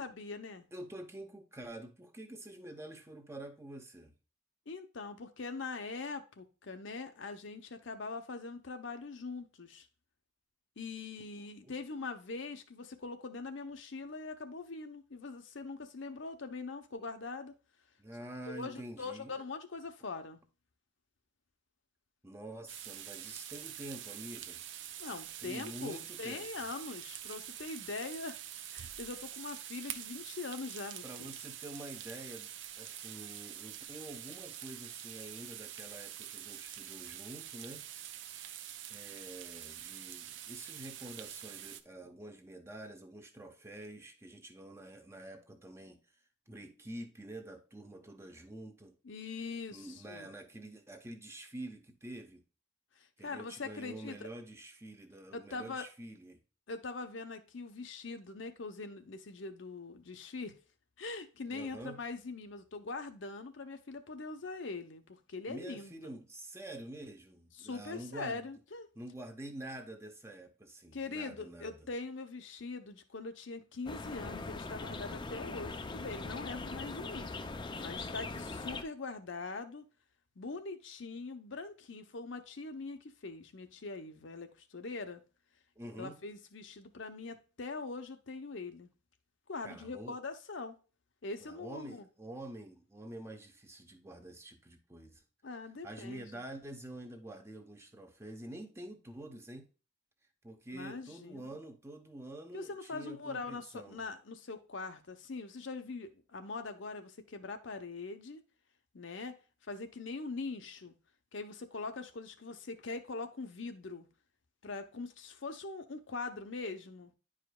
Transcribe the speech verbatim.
sabia, né? Eu tô aqui encucado. Por que que essas medalhas foram parar com você? Então, porque na época, né, a gente acabava fazendo trabalho juntos. E teve uma vez que você colocou dentro da minha mochila e acabou vindo. E você nunca se lembrou também, não? Ficou guardado. Ah, Hoje estou jogando um entendi. monte de coisa fora. Nossa, mas isso tem um tempo, amiga. Não, Tem tempo muito tempo. tem anos. Pra você ter ideia, eu já tô com uma filha de vinte anos já, meu Pra filho. você ter uma ideia, assim, eu tenho alguma coisa assim ainda daquela época que a gente estudou junto, né? É, de essas recordações, de, ah, algumas medalhas, alguns troféus que a gente ganhou na, é- na época também por equipe, né? Da turma toda junta. Na, Isso. naquele aquele desfile que teve, que a Cara, gente você ganhou o acredita? melhor desfile, da, o Eu melhor tava, desfile. eu tava vendo aqui o vestido, né, que eu usei nesse dia do desfile, que nem entra Aham. mais em mim, mas eu tô guardando pra minha filha poder usar ele, porque ele é Minha filha, lindo. sério mesmo? Ah, Super não guardo, sério. não guardei nada dessa época, assim, nada, Querido, eu nada. tenho meu vestido de quando eu tinha quinze anos, ele está guardado até hoje. Ele não entra mais em mim, mas está aqui super guardado, bonitinho, branquinho. Foi uma tia minha que fez, minha tia Iva, ela é costureira. Ela Uhum. fez esse vestido para mim, até hoje eu tenho ele. Guardo de Cara, ô, recordação. Esse eu ah, homem, não. homem, homem é mais difícil de guardar esse tipo de coisa. Ah, As depende. medalhas eu ainda guardei alguns troféus e nem tenho todos, hein? Porque todo Imagina. ano, todo Por que você ano não faz um tinha mural na sua- competição. na- no seu quarto, assim? Você já viu? A moda agora é você quebrar a parede, né? Fazer que nem um nicho, que aí você coloca as coisas que você quer e coloca um vidro, pra, como se fosse um, um quadro mesmo.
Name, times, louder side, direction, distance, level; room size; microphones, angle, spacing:
voice 1, 0.0-0.7 4.7-9.9 10.8-17.5 18.5-20.4 25.0-28.4 28.7-31.3 49.0-50.3 53.0-54.3 55.3-55.8 56.7-60.6 61.0-66.1 67.6-68.9 70.9-77.3 77.8-79.8 80.4-85.2 85.9-88.9 89.5-90.8 91.2-92.1 95.4-96.4 100.7-101.5 102.5-108.4 108.9-109.4 109.7-111.0 111.3-114.1 114.6-117.1, left 3 dB, 65° left, 0.7 m, -42 dB
voice 2, 0.7-4.1 11.6-11.8 18.0-19.4 22.2-24.6 25.4-26.5 31.0-32.5 32.8-37.9 38.9-46.2 46.5-49.0 49.7-52.4 53.2-56.4 61.5-62.0 65.5-68.5 68.9-71.8 85.8-86.2 89.6-90.2 91.4-95.2 95.8-99.7 100.4-104.0, right 1 dB, 15° right, 0.7 m, -47 dB
sound 1, 22.7-41.8, right 11 dB, 65° right, 0.6 m, -46 dB
sound 2, 73.9-78.8, left 3 dB, 25° left, 0.4 m, -41 dB
10.0 x 4.9 x 2.2 m
head